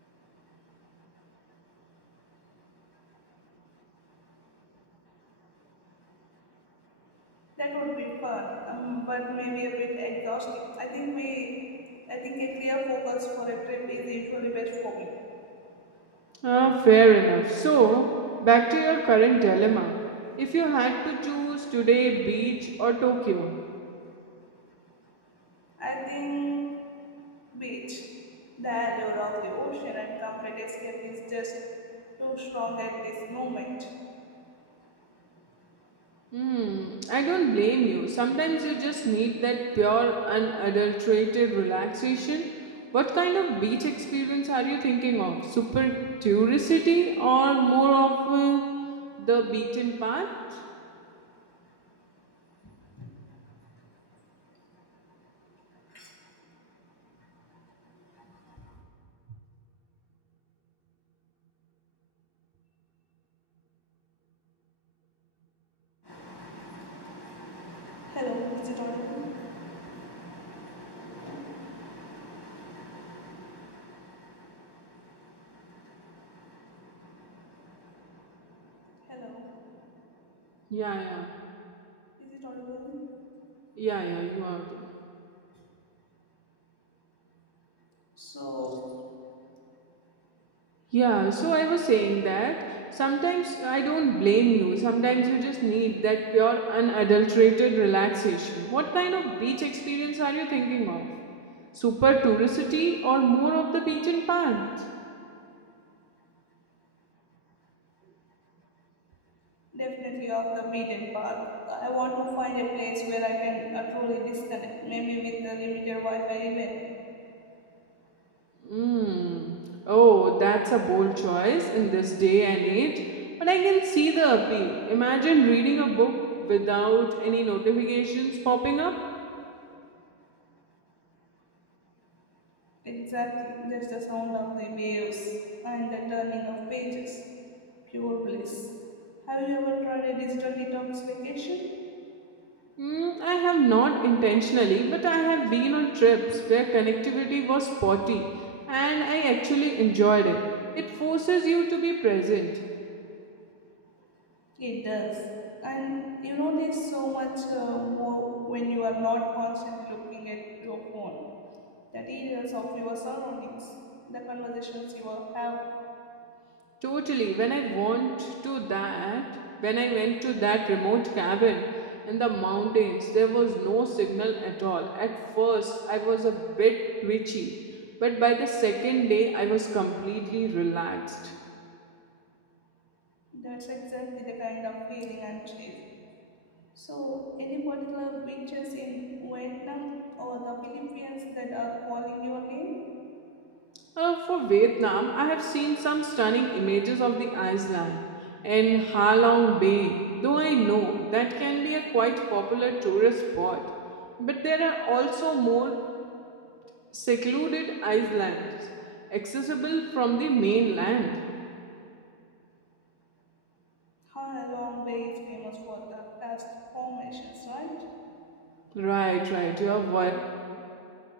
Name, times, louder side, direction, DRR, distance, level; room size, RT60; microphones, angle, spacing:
voice 1, 7.6-11.5 12.1-15.1 25.8-26.6 27.5-28.0 28.6-31.5 32.2-33.9 53.0-53.1 55.9-56.1 66.1-74.5 74.9-76.5 77.2-77.5 79.1-79.5 82.2-82.9 88.2-88.8 109.7-111.4 111.7-116.8 132.8-135.3 135.6-137.2 137.9-138.6 139.3-141.6 154.6-155.1 155.6-156.0 156.2-161.1 161.9-163.5 164.1-165.6 183.3-185.7 186.8-189.8 190.2-192.7 214.1-216.4 216.7-217.7 220.0-220.1, equal, 15° left, -1 dB, 1.7 m, -33 dB
voice 2, 16.4-18.1 18.4-19.9 20.4-23.6 36.3-42.4 42.9-45.9 46.2-48.6 49.2-50.6 80.7-81.3 83.8-84.8 90.9-101.1 101.7-104.9 118.6-119.5 119.9-128.9 142.8-150.4 150.8-152.5 166.8-169.2 169.6-171.7 172.1-177.5 178.0-181.3 194.0-198.0 198.4-203.6 204.2-205.7 206.9-208.5 209.1-211.2 218.7-220.1, right 5 dB, 50° right, 5 dB, 0.7 m, -24 dB
16.5 x 8.4 x 8.1 m, 2.8 s
omnidirectional pair, 1.5 m